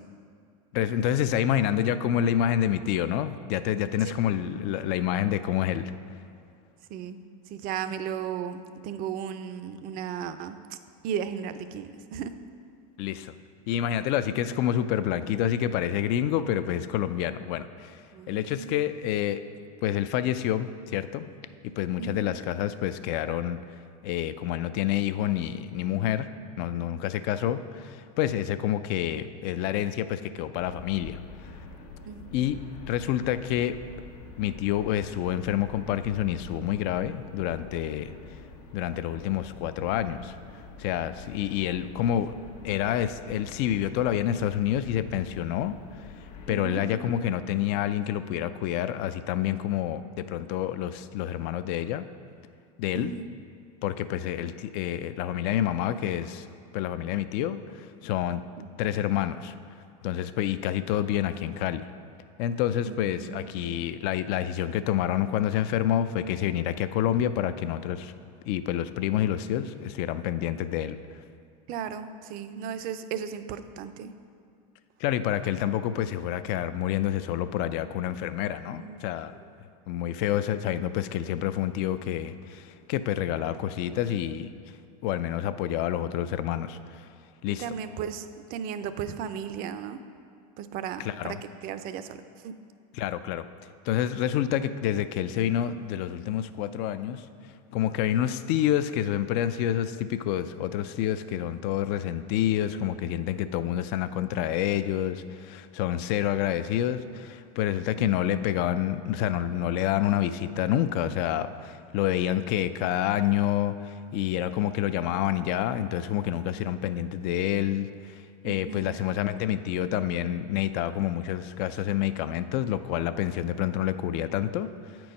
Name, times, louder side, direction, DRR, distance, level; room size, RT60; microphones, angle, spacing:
voice 1, 0.7-5.9 13.0-13.3 13.7-18.0 18.3-19.4 19.8-21.3 21.8-23.6 24.0-26.3 26.6-31.2 32.3-32.6 32.9-33.8 34.4-38.1 38.7-40.4 40.8-42.3 42.6-46.1 46.5-52.1 52.8-53.1 53.8-56.5 56.7-58.4 58.8-59.5 60.0-61.8 62.4-68.1 68.4-71.0 75.0-79.3 79.9-84.5 85.0-87.0 87.4-87.6 91.0-91.4 92.9-93.4 93.8-97.2 97.7-125.0, left 11 dB, 55° left, 12 dB, 0.4 m, -28 dB
voice 2, 7.5-10.8 11.0-12.4 18.1-18.8 22.0-22.3 32.0-32.3 46.5-46.8 52.9-53.3 58.6-58.7 62.9-63.6 71.7-74.1 78.7-79.0 87.6-90.0 90.6-92.5 108.0-108.1 118.4-118.9, right 8 dB, 45° right, 11 dB, 0.5 m, -35 dB
sound 1, 30.6-46.5, left 4 dB, 85° left, 1.2 m, -46 dB
8.4 x 4.5 x 5.2 m, 2.4 s
supercardioid pair, 120°, 20 cm